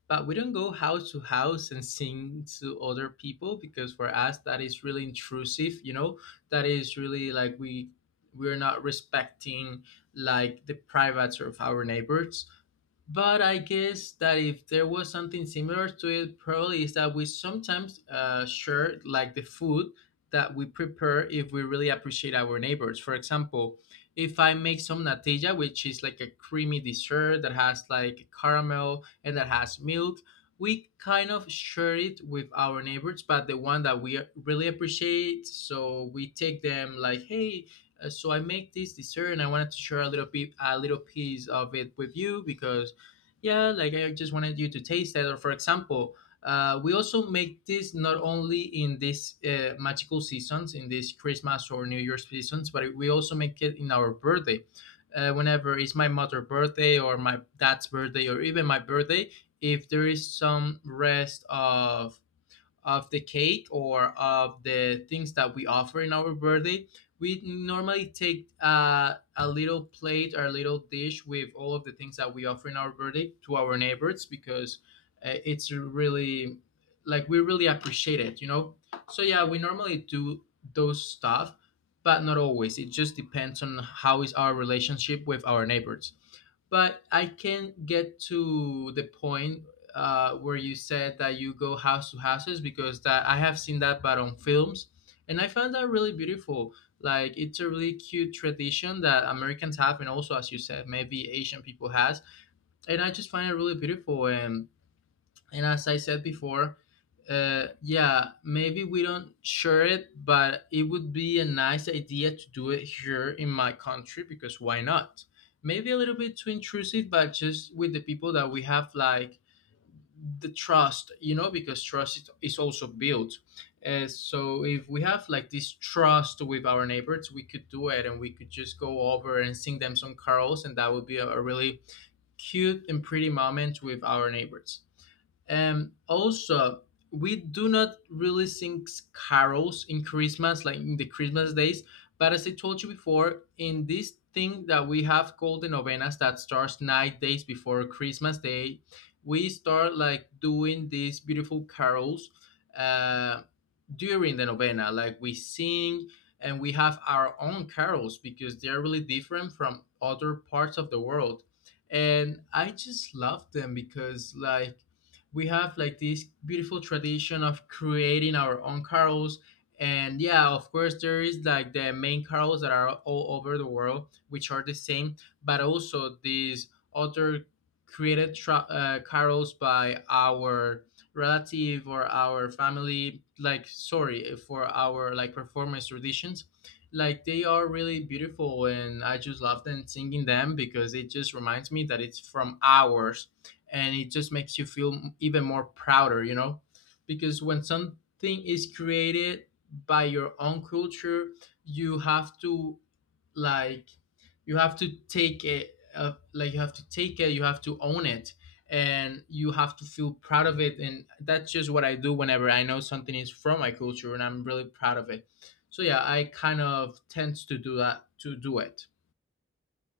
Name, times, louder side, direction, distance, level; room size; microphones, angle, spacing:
voice 1, 0.1-7.9 8.3-9.8 10.2-12.4 13.1-19.9 20.3-30.2 30.6-43.1 43.4-46.1 46.4-62.1 62.8-66.9 67.2-74.8 75.2-76.6 77.1-80.4 80.8-81.5 82.0-86.1 86.7-94.8 95.3-96.7 97.0-102.4 102.9-104.7 105.5-106.7 107.3-115.1 115.6-119.3 120.2-132.1 132.4-134.8 135.5-136.8 137.1-152.3 152.7-153.4 153.9-156.1 156.4-161.4 161.9-164.7 165.3-169.4 169.8-174.0 174.3-176.6 176.9-177.4 177.9-180.8 181.2-196.6 197.1-197.9 198.2-199.4 199.7-201.4 201.7-202.8 203.4-203.8 204.5-208.3 208.7-218.7, left 7 dB, 85° left, 0.4 m, -28 dB
3.7 x 2.3 x 4.2 m
head